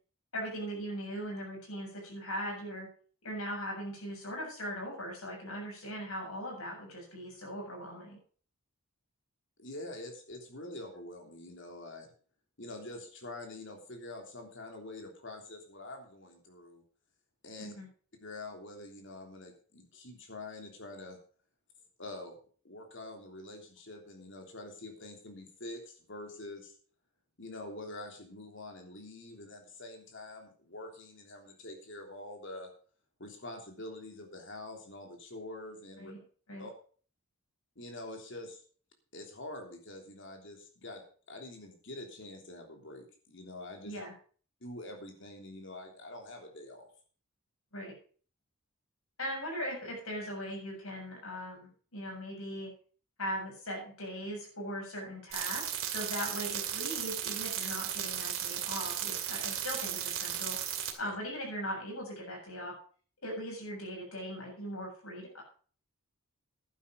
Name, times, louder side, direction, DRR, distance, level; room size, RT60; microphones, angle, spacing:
voice 1, 0.3-2.9 3.2-8.2 17.6-17.9 36.0-36.2 36.5-36.7 43.8-44.1 47.7-47.9 49.2-52.7 53.2-60.6 61.0-62.7 63.2-65.4, equal, 75° left, 0 dB, 7.5 m, -39 dB
voice 2, 9.6-12.1 12.6-16.8 17.4-17.7 18.2-21.2 22.0-22.4 22.6-26.7 27.4-32.7 33.2-36.1 36.6-36.7 37.7-38.6 39.1-41.0 41.3-44.0 44.6-46.9 61.0-61.1, left 2 dB, 55° left, 3 dB, 3.3 m, -46 dB
sound 1, 55.3-60.9, right 10 dB, 70° right, 2.3 m, -35 dB
11.5 x 10.0 x 5.2 m, 0.42 s
head